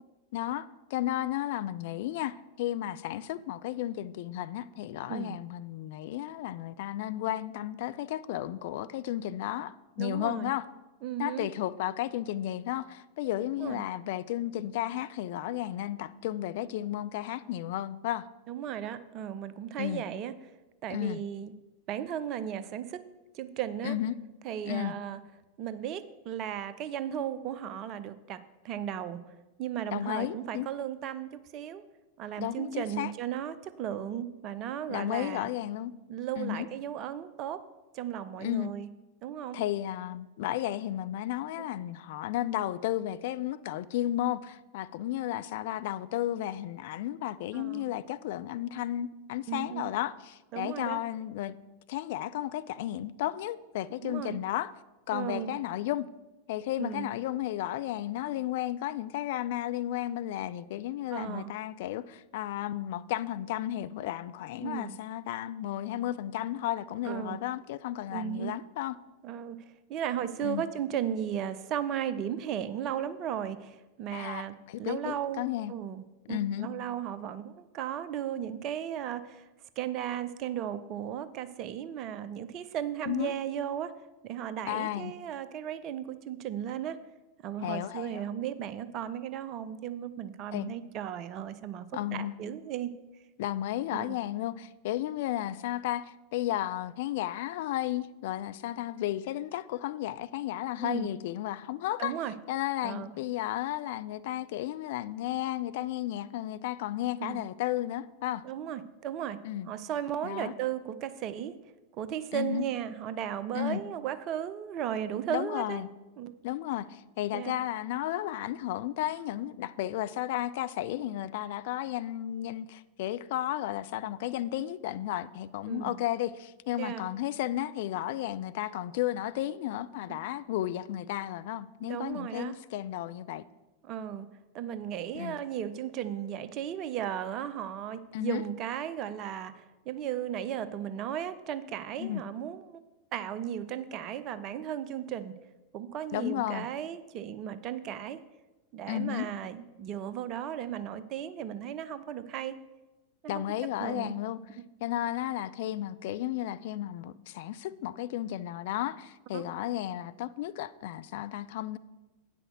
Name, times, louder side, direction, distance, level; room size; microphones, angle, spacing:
voice 1, 0.3-10.7 11.2-18.3 19.8-20.0 20.9-21.2 23.8-24.2 24.6-24.9 29.9-30.7 32.4-33.1 34.9-35.9 36.4-36.7 38.4-38.8 39.5-51.6 51.9-54.7 55.1-56.1 56.5-69.0 70.4-70.6 74.1-75.7 76.3-76.7 83.1-83.3 84.7-85.1 87.6-88.2 90.5-90.7 91.9-92.3 93.4-102.1 102.5-108.5 109.4-109.7 110.2-110.5 112.3-112.6 113.5-113.8 115.3-115.9 116.4-133.4 135.1-135.4 138.1-138.4 142.0-142.2 146.1-146.7 148.9-149.3 153.3-154.4 154.8-161.8, left 13 dB, 50° left, 0.3 m, -33 dB
voice 2, 5.1-5.4 10.0-10.5 11.0-11.5 13.6-13.8 18.5-20.3 20.8-21.5 21.9-23.0 23.3-24.0 24.4-25.2 25.6-29.3 29.6-31.8 32.2-35.5 36.1-37.6 37.9-38.9 39.2-39.6 47.5-47.9 49.5-49.9 50.5-51.0 54.0-54.4 55.1-55.5 56.8-57.1 61.1-61.5 64.6-65.0 67.0-67.4 68.1-68.6 69.2-79.5 79.8-83.9 84.2-87.0 87.4-91.9 92.1-92.9 93.9-94.2 100.8-101.1 102.0-102.3 102.8-103.2 107.2-107.4 108.4-109.4 109.7-111.5 112.0-115.8 116.2-116.3 117.3-117.6 125.7-126.0 126.8-127.1 130.1-130.2 131.8-132.6 133.8-142.8 143.1-145.3 145.7-148.2 148.7-152.6 153.2-153.4 153.8-154.2 159.3-159.4, right 10 dB, 35° right, 0.6 m, -35 dB
9.0 x 5.9 x 6.6 m
figure-of-eight pair, 90°, 0 cm